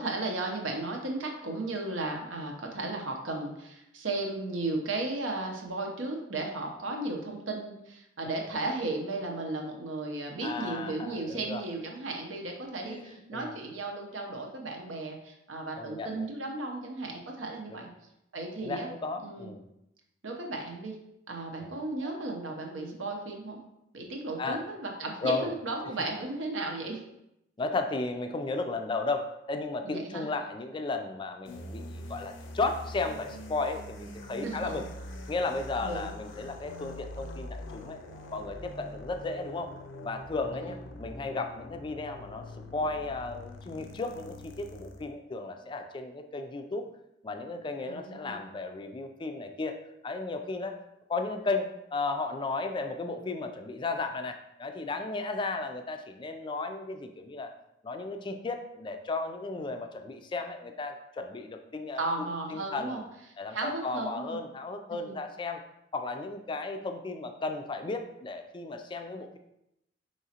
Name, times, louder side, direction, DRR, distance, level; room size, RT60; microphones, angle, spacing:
voice 1, 0.0-17.9 18.3-18.9 19.2-19.5 20.2-20.9 21.3-23.6 23.9-27.0 29.8-30.3 34.4-34.8 35.7-36.1 40.5-40.8 47.9-48.4 62.0-63.0 63.5-64.4 64.9-65.2, right 2 dB, 85° right, 2 dB, 0.8 m, -35 dB
voice 2, 10.4-11.6 12.8-13.6 15.8-16.3 17.7-17.8 18.6-19.6 21.6-21.7 22.0-22.2 24.4-24.6 25.2-25.5 27.6-34.8 35.3-38.0 38.3-39.7 40.0-42.4 42.7-46.8 47.2-49.8 50.0-50.8 51.1-57.5 57.8-62.0 62.5-63.0 63.4-65.6 65.9-69.4, left 3 dB, 25° left, 6 dB, 0.3 m, -34 dB
sound 1, 31.5-45.1, left 1 dB, 90° left, 0.5 m, -44 dB
4.8 x 3.0 x 2.8 m, 0.84 s
head